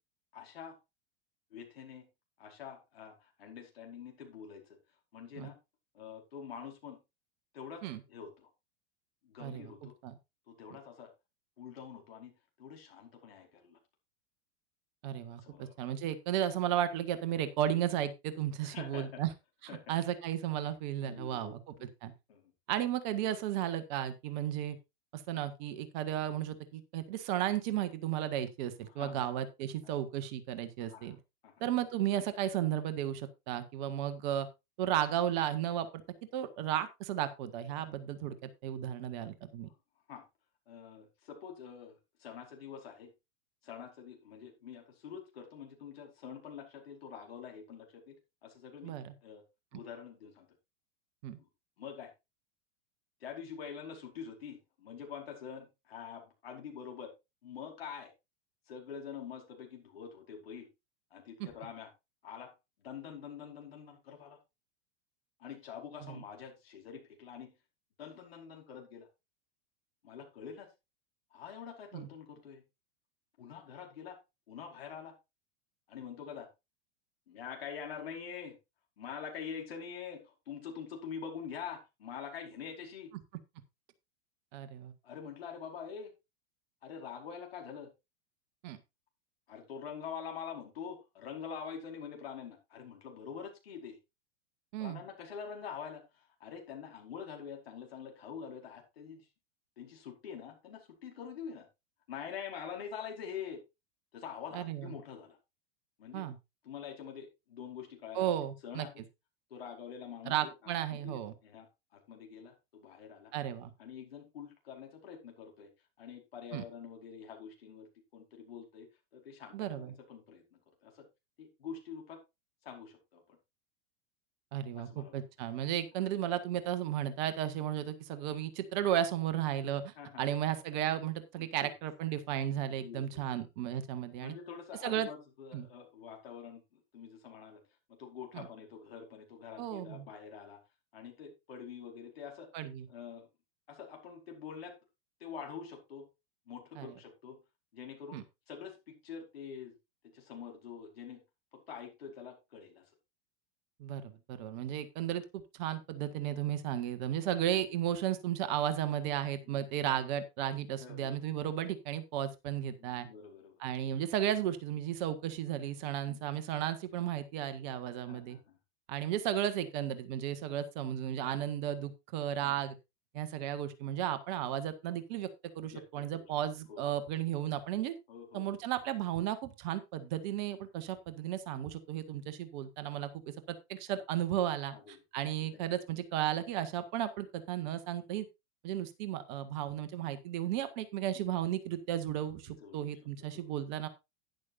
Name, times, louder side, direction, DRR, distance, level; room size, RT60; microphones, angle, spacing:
voice 1, 0.3-0.7 1.5-2.1 2.4-4.6 5.1-5.6 5.9-7.0 7.5-7.8 8.1-8.5 9.2-9.9 10.5-11.1 11.6-12.3 12.6-13.8 15.4-15.7 18.6-19.2 19.7-19.9 21.0-21.9 22.3-22.5 28.9-29.2 29.8-30.0 30.8-31.2 31.4-31.5 37.8-37.9 40.1-40.3 40.7-43.1 43.6-48.1 48.4-49.4 49.7-50.5 51.4-51.5 51.8-52.1 53.2-57.1 57.4-58.1 58.7-60.7 61.1-61.9 62.2-62.5 62.8-64.4 65.4-67.5 68.0-69.1 70.0-70.7 71.3-72.6 73.4-74.2 74.5-75.1 75.9-76.5 77.3-78.6 79.0-83.1 85.0-86.1 86.8-87.9 89.5-94.0 94.8-99.3 99.8-101.7 102.1-103.6 104.1-105.4 106.0-106.3 106.6-109.0 109.5-113.3 113.8-115.7 116.0-121.1 121.4-122.2 122.6-123.4 124.7-125.2 129.9-130.2 131.4-131.7 132.7-133.2 134.2-137.6 138.0-140.6 140.9-142.5 142.9-143.3 143.7-144.8 145.2-146.1 146.5-147.4 147.7-149.7 150.0-151.2 151.5-152.8 157.2-157.3 159.4-159.8 160.8-161.3 162.8-163.7 165.2-165.3 166.1-166.3 168.1-168.6 172.4-172.6 175.6-176.3 176.7-176.8 178.1-178.6 184.7-185.0 185.5-185.6 192.6-192.9 193.2-193.5, left 7 dB, 60° left, 1 dB, 4.9 m, -46 dB
voice 2, 15.0-19.3 19.9-22.1 22.7-24.8 25.1-31.2 31.6-34.5 34.8-36.0 36.3-39.7 48.8-49.1 51.2-51.4 66.1-66.2 71.9-72.1 84.5-84.9 88.6-88.8 94.7-95.0 104.5-104.9 106.1-106.4 108.2-108.9 110.3-111.3 113.3-113.7 116.5-116.6 119.5-120.0 124.5-134.4 134.8-135.1 135.5-135.7 138.3-138.5 139.6-140.1 142.5-142.9 146.8-146.9 148.1-148.2 153.8-163.1 163.6-168.4 168.9-172.8 173.1-175.3 175.6-177.9 178.3-188.3 188.6-193.9, right 11 dB, 45° right, 11 dB, 1.6 m, -34 dB
11.5 x 10.5 x 2.6 m, 0.24 s
figure-of-eight pair, 95°, 33 cm